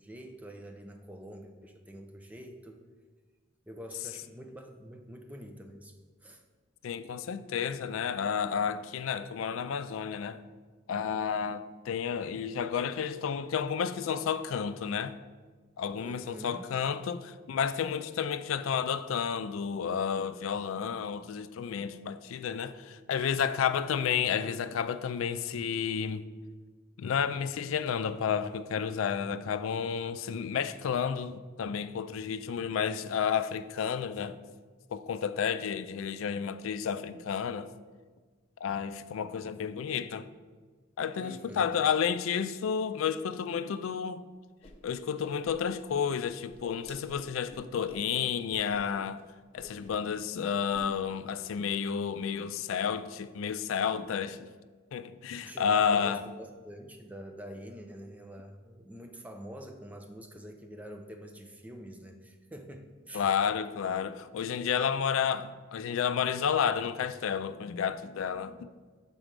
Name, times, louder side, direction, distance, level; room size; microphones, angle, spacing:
voice 1, 0.0-2.8 3.7-5.9 6.2-6.4 16.0-16.7 41.2-41.8 55.4-63.3, equal, 5° right, 0.5 m, -46 dB
voice 2, 6.8-10.4 10.9-15.2 15.8-26.2 27.0-34.4 34.9-37.7 38.6-40.3 41.0-44.2 44.8-49.2 49.5-54.4 54.9-56.2 63.1-68.7, left 7 dB, 85° left, 0.4 m, -31 dB
Whoosh swoosh swish, 44.6-44.7 45.0-45.9 46.2-48.1 48.5-48.8 49.0-49.2 49.6-50.1 50.3-50.9, left 1 dB, 30° left, 0.8 m, -50 dB
6.0 x 4.2 x 5.1 m
head